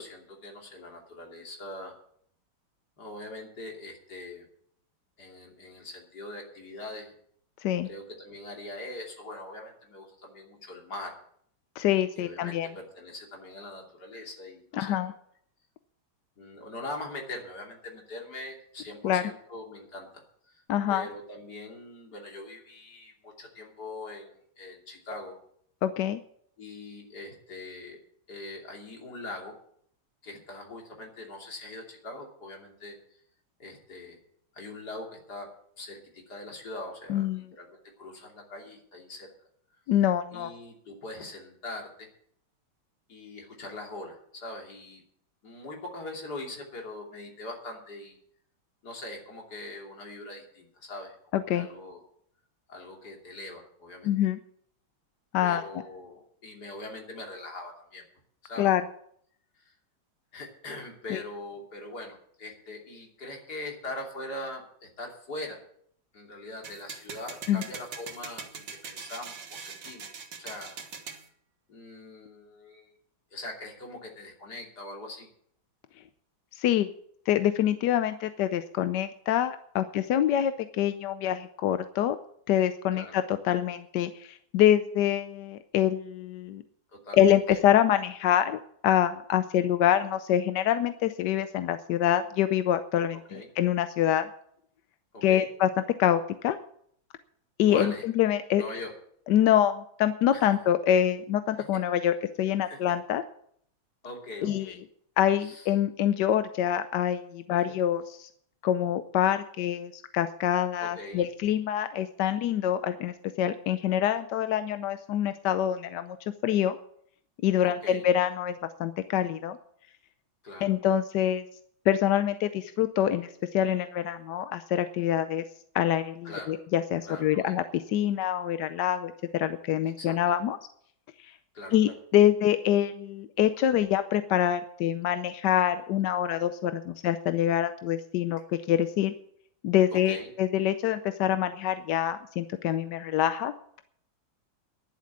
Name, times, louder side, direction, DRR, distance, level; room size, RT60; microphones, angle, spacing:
voice 1, 0.0-1.9 3.0-4.5 5.2-7.1 7.8-11.2 12.2-15.1 16.4-20.6 20.9-25.4 26.6-28.0 28.3-29.6 30.2-33.2 33.6-34.2 34.5-35.5 35.8-39.3 40.3-42.1 43.1-45.0 45.4-48.2 48.8-51.2 51.5-52.0 52.7-54.2 55.4-58.0 58.4-58.7 59.6-59.7 60.3-65.6 66.1-70.1 70.4-70.7 71.1-71.2 71.7-72.9 73.3-75.3 82.9-83.2 86.9-87.2 87.5-87.6 93.1-93.5 95.1-95.5 97.7-98.1 98.5-98.9 100.3-100.5 101.7-101.8 102.6-102.8 104.0-104.8 105.4-105.7 107.5-107.8 110.8-111.2 117.6-118.1 120.4-120.7 126.3-126.6 127.1-127.6 130.0-130.2 131.5-131.9 139.9-140.3, left 2 dB, 50° left, 1 dB, 3.4 m, -42 dB
voice 2, 11.8-12.7 14.8-15.1 19.0-19.2 20.7-21.1 25.8-26.2 37.1-37.4 39.9-40.5 51.3-51.7 54.0-54.4 55.3-55.6 58.6-58.8 61.1-61.2 67.5-67.6 76.5-76.9 77.3-82.2 82.5-86.6 87.1-94.3 95.2-95.7 96.0-96.6 97.6-98.6 99.3-103.2 104.4-104.7 105.2-108.3 108.6-116.2 116.4-116.8 117.4-119.6 120.6-121.4 121.9-125.4 125.7-130.6 131.7-139.1 139.6-143.8, left 11 dB, 70° left, 11 dB, 1.1 m, -25 dB
sound 1, 66.6-71.3, right 6 dB, 65° right, 2.2 m, -42 dB
11.0 x 7.7 x 9.8 m, 0.65 s
omnidirectional pair, 2.2 m